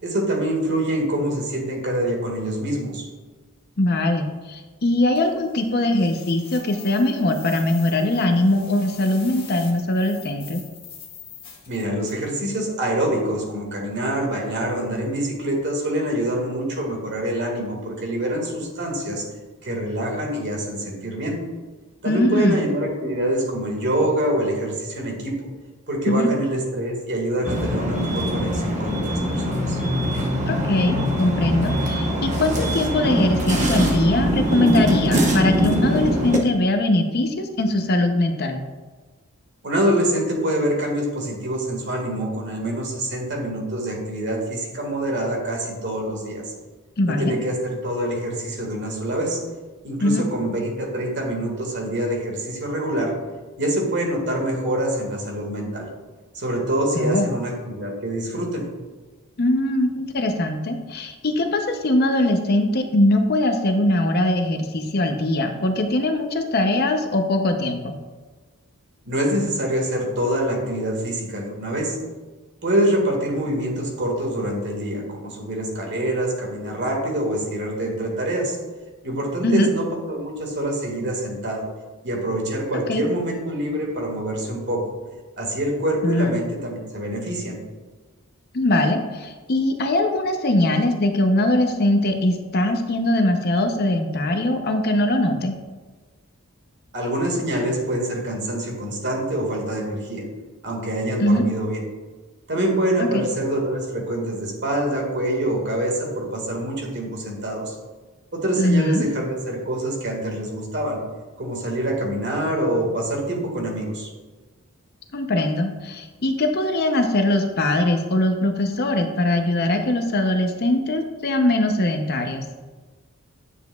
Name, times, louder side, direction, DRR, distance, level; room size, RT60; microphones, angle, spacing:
voice 1, 0.0-3.1 11.7-19.2 19.6-21.4 22.0-25.4 25.9-29.8 39.6-46.5 47.1-49.4 49.8-53.1 53.6-55.9 56.3-58.7 69.1-72.0 72.6-78.6 79.0-81.6 82.0-84.8 85.4-87.6 96.9-100.2 100.6-101.8 102.5-107.8 108.3-111.0 111.4-114.1, right 1 dB, 50° right, 0 dB, 1.8 m, -25 dB
voice 2, 3.8-10.6 22.1-22.6 26.1-26.3 30.5-38.6 47.0-47.3 50.0-50.2 57.0-57.3 59.4-68.0 79.4-79.7 82.9-83.0 86.0-86.4 88.5-95.5 101.2-101.4 103.1-103.2 108.6-109.0 115.1-122.4, left 1 dB, 45° left, 5 dB, 0.6 m, -21 dB
sound 1, 5.1-12.3, left 6 dB, 25° left, 1.6 m, -43 dB
sound 2, 27.4-36.4, equal, 30° right, 0.9 m, -22 dB
9.9 x 6.9 x 2.3 m, 1.3 s
head